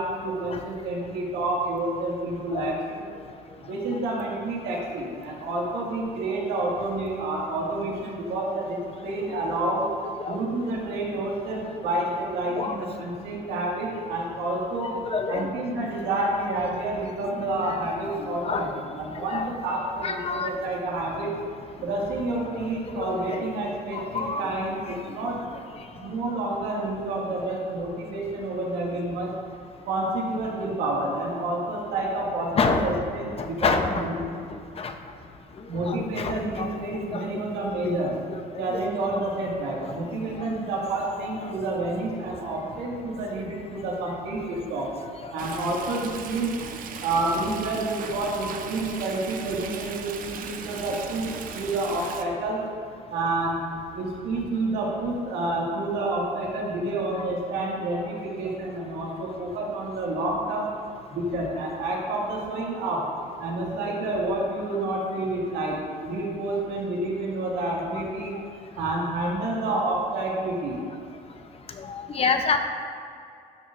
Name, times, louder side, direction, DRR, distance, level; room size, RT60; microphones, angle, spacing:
voice 1, 0.0-3.1 3.7-9.9 10.3-14.9 15.3-18.7 18.9-21.3 21.8-25.4 26.0-29.3 29.9-34.1 35.7-38.2 38.6-44.9 45.3-46.6 47.0-51.3 51.5-52.6 53.1-53.6 53.9-60.7 61.1-63.0 63.4-68.4 68.8-70.8, right 2 dB, 90° right, -3 dB, 2.0 m, -29 dB
voice 2, 14.8-15.5 17.3-17.8 18.2-18.7 19.1-19.5 20.0-20.6 22.5-22.7 22.9-23.5 23.9-25.0 25.5-25.6 32.5-33.0 33.3-34.0 34.8-34.9 35.8-37.4 37.8-38.0 38.3-39.2 40.4-40.5 41.4-41.5 45.2-45.3 48.1-48.2 69.7-69.8 71.8-72.6, left 4 dB, 35° left, 6 dB, 0.8 m, -29 dB
Stream, 45.4-52.2, right 6 dB, 55° right, 0.7 m, -38 dB
12.5 x 7.5 x 2.6 m, 2.5 s
cardioid pair, 110°, 17 cm